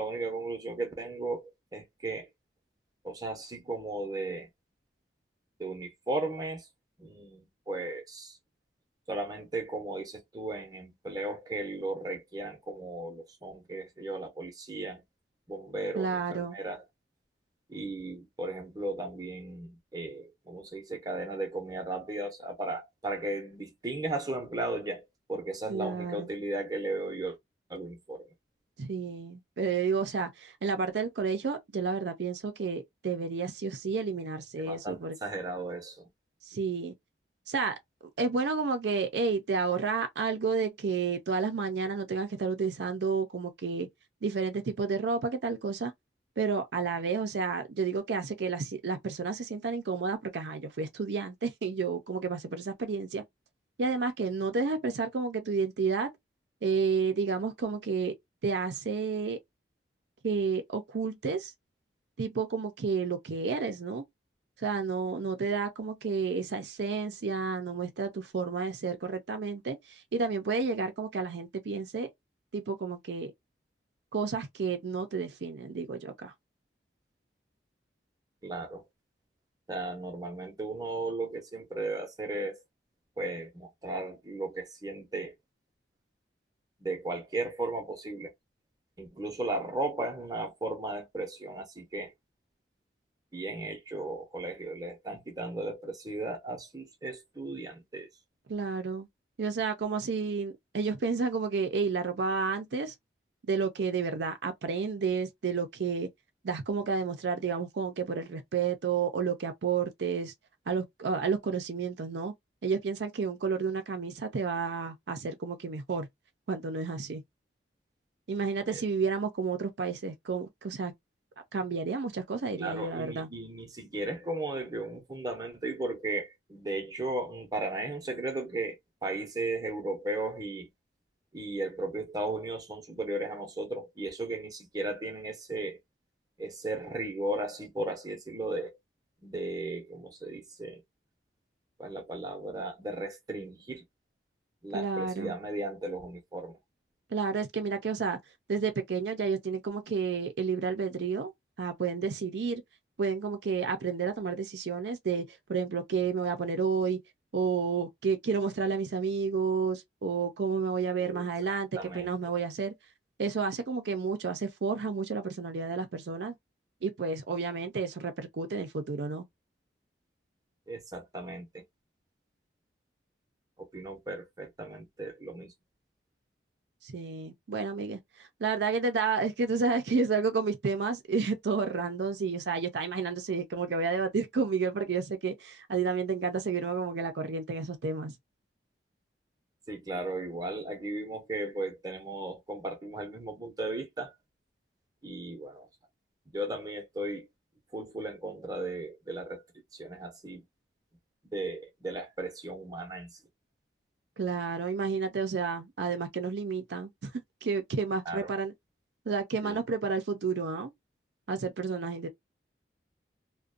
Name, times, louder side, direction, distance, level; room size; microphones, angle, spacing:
voice 1, 0.0-1.4 1.7-2.3 3.0-4.5 5.6-6.7 7.0-8.4 9.1-15.0 15.5-16.8 17.7-25.0 25.3-27.4 27.7-28.3 34.6-36.1 78.4-78.8 79.7-82.6 83.2-85.3 86.8-88.3 89.0-92.1 93.3-98.1 118.7-118.8 122.6-128.8 129.0-130.7 131.3-135.8 136.4-138.8 139.2-140.8 141.8-143.8 144.6-146.6 161.0-162.1 170.7-171.6 173.6-175.5 189.7-194.1 195.0-195.7 196.3-197.3 197.7-199.4 199.7-200.4 201.3-203.2 208.1-208.3 209.4-209.6, right 2 dB, 20° right, 0.7 m, -36 dB
voice 2, 16.0-16.6 25.7-26.3 28.8-35.2 36.5-36.9 37.5-37.8 38.2-43.9 44.2-45.9 46.4-53.2 53.8-56.1 56.6-58.1 58.4-59.4 60.2-61.5 62.2-64.0 64.6-72.1 72.5-73.3 74.1-76.3 98.5-99.1 99.4-102.9 103.5-106.1 106.4-110.3 110.7-112.3 112.6-116.1 116.5-117.2 118.3-120.9 121.5-123.3 144.7-145.3 147.1-148.2 148.5-151.3 151.6-152.6 153.0-155.2 155.5-157.0 157.3-161.7 161.9-162.7 163.2-166.3 166.8-169.2 176.8-188.1 204.2-207.1 207.4-208.5 209.1-210.7 211.3-212.1, right 5 dB, 75° right, 0.5 m, -31 dB
2.5 x 2.1 x 2.3 m
head